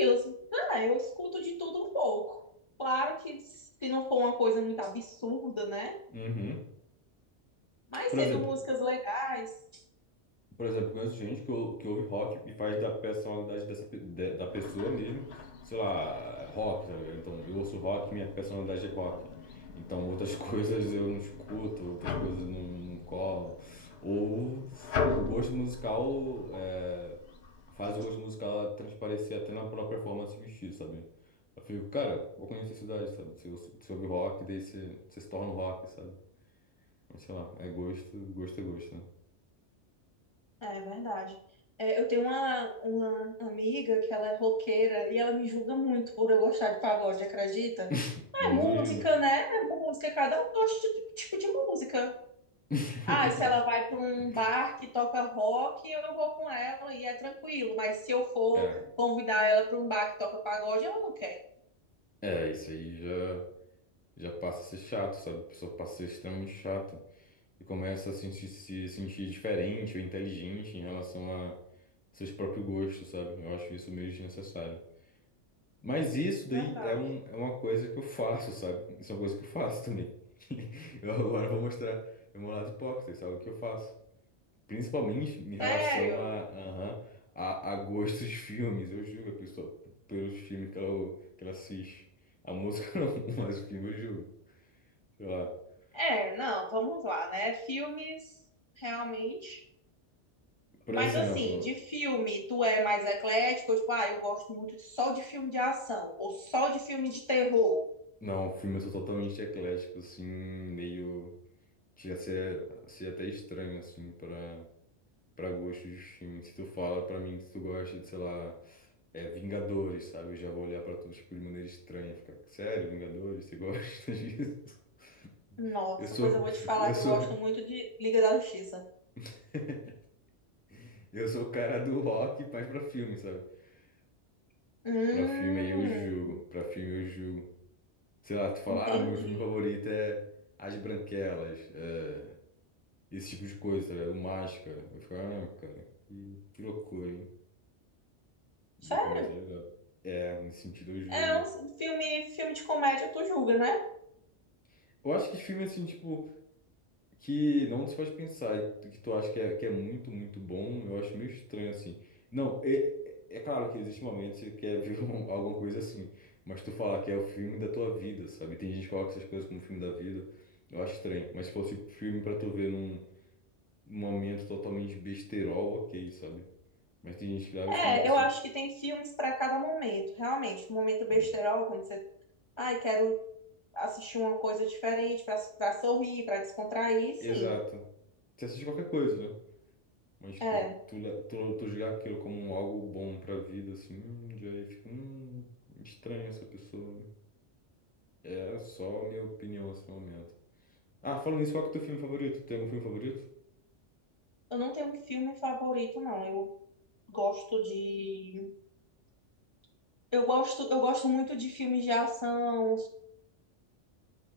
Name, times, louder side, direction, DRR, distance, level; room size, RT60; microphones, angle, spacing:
voice 1, 0.0-2.4 2.8-3.4 3.8-6.0 7.9-9.5 40.6-41.4 41.8-47.9 48.3-52.1 53.1-58.7 59.0-61.4 76.5-77.0 85.6-86.3 95.9-98.2 98.8-99.6 100.9-107.8 125.6-128.8 134.8-136.3 138.7-139.4 148.8-149.3 151.1-153.8 177.7-182.0 182.6-183.2 183.7-187.5 190.4-190.8 204.5-206.5 207.1-208.5 210.1-212.9, equal, 50° left, 2 dB, 0.3 m, -30 dB
voice 2, 6.1-6.6 8.1-8.5 10.6-15.3 15.6-19.2 19.5-27.1 27.7-31.0 31.7-36.1 37.1-39.0 47.9-49.0 52.7-53.3 54.3-54.4 58.5-58.7 62.2-63.4 64.2-66.9 67.7-71.5 72.1-74.8 75.8-80.1 80.4-82.0 82.3-83.9 84.7-87.0 87.4-89.7 90.1-91.1 91.4-92.0 92.4-94.3 95.2-95.5 100.9-101.7 108.2-111.3 112.0-114.6 115.4-118.8 119.1-122.2 122.6-124.7 125.0-126.4 126.8-127.3 129.2-129.9 130.7-133.4 135.1-137.4 138.2-140.2 140.6-142.3 143.1-145.7 146.1-147.3 148.8-149.6 150.0-151.4 155.0-156.2 157.2-161.9 162.3-163.0 163.3-170.3 170.7-173.0 173.9-176.5 177.0-178.3 181.1-181.3 187.2-187.6 188.4-189.3 190.2-190.6 190.9-195.5 195.8-197.1 198.2-200.2 201.0-203.2, left 1 dB, 10° left, 2 dB, 0.9 m, -36 dB
sound 1, 14.5-28.1, left 4 dB, 65° left, 0.9 m, -40 dB
6.7 x 4.4 x 3.9 m, 0.71 s
omnidirectional pair, 1.2 m